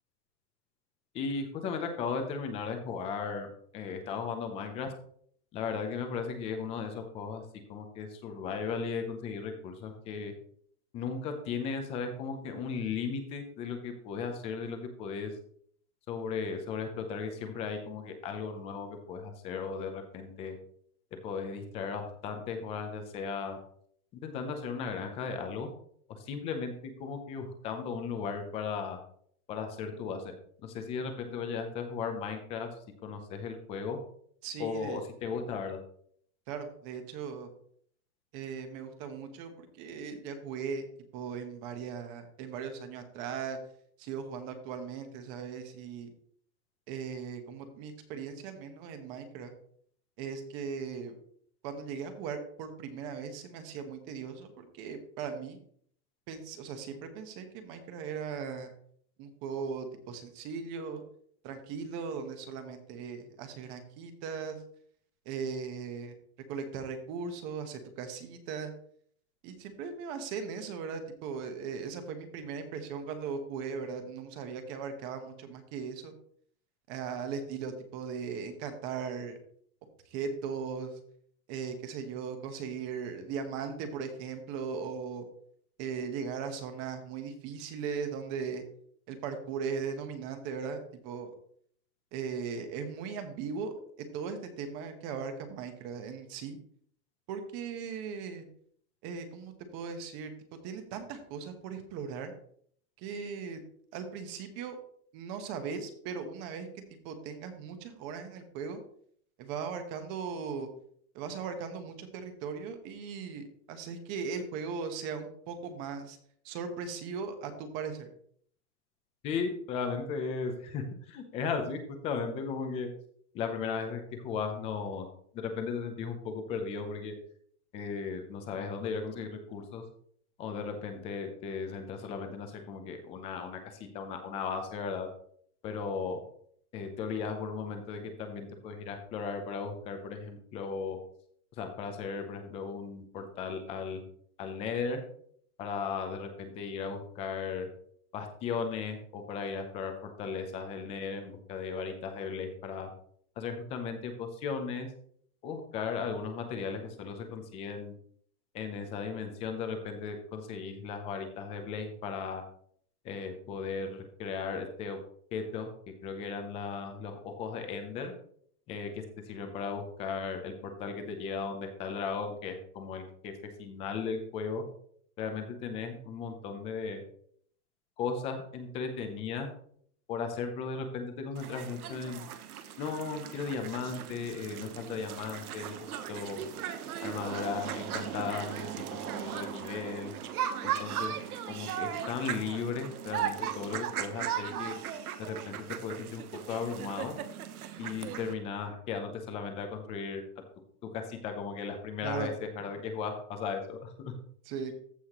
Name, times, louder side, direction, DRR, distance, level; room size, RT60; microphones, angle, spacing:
voice 1, 1.1-4.9 5.5-7.4 7.7-10.3 10.9-15.3 16.1-20.6 21.2-23.6 24.1-25.7 26.2-29.0 29.5-30.2 30.6-32.7 33.0-34.0 34.6-35.8 119.2-122.9 123.3-125.1 125.3-127.1 127.7-129.8 130.4-135.1 135.6-136.2 136.7-141.0 141.6-144.0 144.4-145.0 145.6-147.7 148.1-152.9 153.4-154.9 155.4-158.0 158.5-162.4 163.0-165.0 165.3-165.7 166.0-168.1 168.7-173.3 173.6-174.6 175.2-177.0 178.0-179.5 180.1-182.2 182.8-185.8 186.1-186.4 187.0-190.1 190.6-191.2 191.5-194.8 195.2-197.2 197.8-200.2 200.8-204.1, left 5 dB, 15° left, 6 dB, 0.6 m, -36 dB
voice 2, 34.4-35.0 36.5-37.5 38.3-40.8 41.1-43.6 44.0-46.1 46.9-49.5 50.2-51.1 51.6-55.6 56.3-58.7 59.2-61.0 61.4-64.6 65.3-66.1 66.5-68.7 69.4-76.1 76.9-79.4 80.1-80.9 81.5-85.3 85.8-88.6 89.1-91.3 92.1-96.6 97.3-98.5 99.0-100.3 100.6-102.3 103.0-103.6 103.9-104.8 105.1-106.7 107.0-108.8 109.4-110.7 111.1-116.2 116.4-118.1 202.0-202.3 204.4-204.7, right 6 dB, 30° right, 8 dB, 1.0 m, -38 dB
sound 1, 181.4-198.3, right 10 dB, 75° right, 1.1 m, -37 dB
14.5 x 5.6 x 3.0 m, 0.62 s
supercardioid pair, 165°, 44 cm